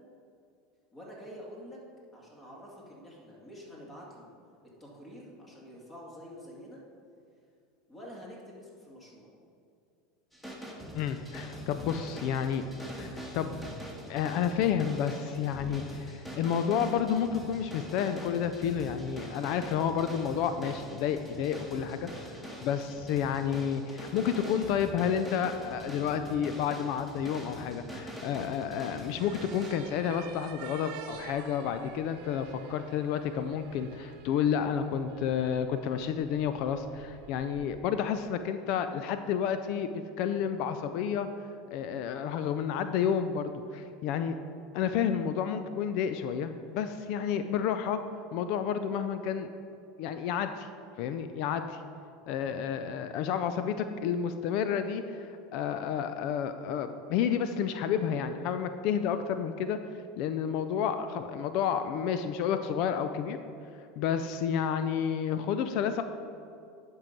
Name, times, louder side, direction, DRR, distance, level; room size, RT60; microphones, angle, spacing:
voice 1, 0.9-1.8 2.1-4.3 4.8-6.8 7.9-9.3, equal, 25° left, -3 dB, 2.3 m, -47 dB
sound 1, 10.3-29.7, equal, 5° left, 1.6 m, -44 dB
voice 2, 11.0-12.6 13.0-13.7 14.1-41.3 41.7-44.3 44.7-48.0 48.3-49.5 50.0-50.7 51.0-51.8 52.3-59.8 60.2-63.4 64.0-66.0, left 8 dB, 60° left, 9 dB, 0.4 m, -30 dB
sound 2, 29.2-37.7, right 7 dB, 60° right, 0.8 m, -49 dB
10.5 x 4.6 x 5.2 m, 2.5 s
hypercardioid pair, 85°, 0 cm